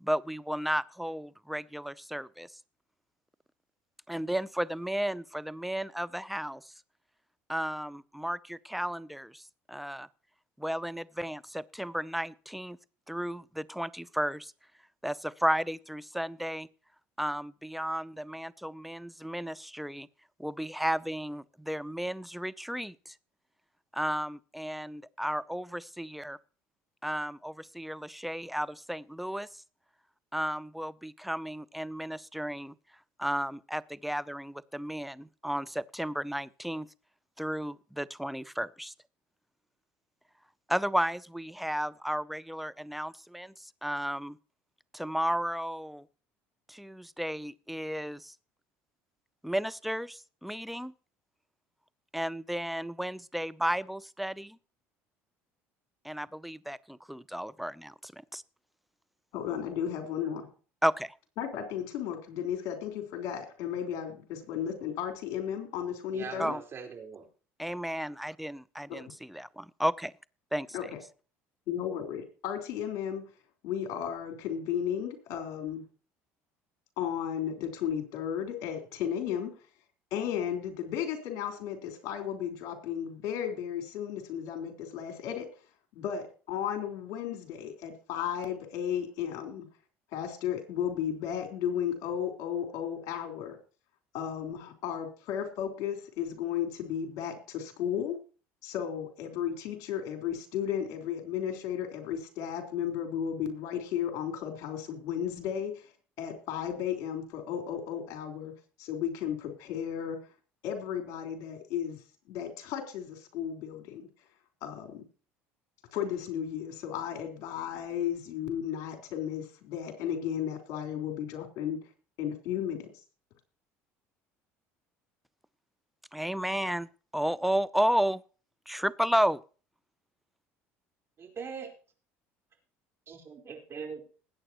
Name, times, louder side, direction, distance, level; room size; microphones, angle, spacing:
voice 1, 0.0-2.5 4.1-6.6 7.5-9.4 9.7-10.1 10.6-12.8 13.1-14.5 15.0-16.7 17.2-20.1 20.4-23.1 23.9-26.4 27.0-29.5 30.3-32.7 33.2-36.9 37.4-38.9 40.7-44.4 44.9-46.1 46.7-48.3 49.4-50.9 52.1-54.6 56.0-58.4 60.8-61.1 66.4-66.6 67.6-70.1 70.5-70.9 126.1-128.2 128.7-129.4, equal, ahead, 0.6 m, -33 dB
voice 2, 59.3-60.5 61.4-66.5 68.9-69.0 70.7-70.8 71.7-73.2 73.6-75.8 77.0-79.5 80.1-85.5 85.9-89.7 90.1-93.6 94.1-98.2 98.6-105.9 106.2-108.5 108.8-110.2 110.6-112.0 112.3-114.1 114.6-115.0 115.9-121.8 122.2-122.8, left 9 dB, 65° left, 4.1 m, -34 dB
voice 3, 66.1-67.3 131.2-131.7 133.1-134.0, right 6 dB, 40° right, 4.4 m, -42 dB
20.5 x 8.8 x 3.0 m
supercardioid pair, 80°, 6 cm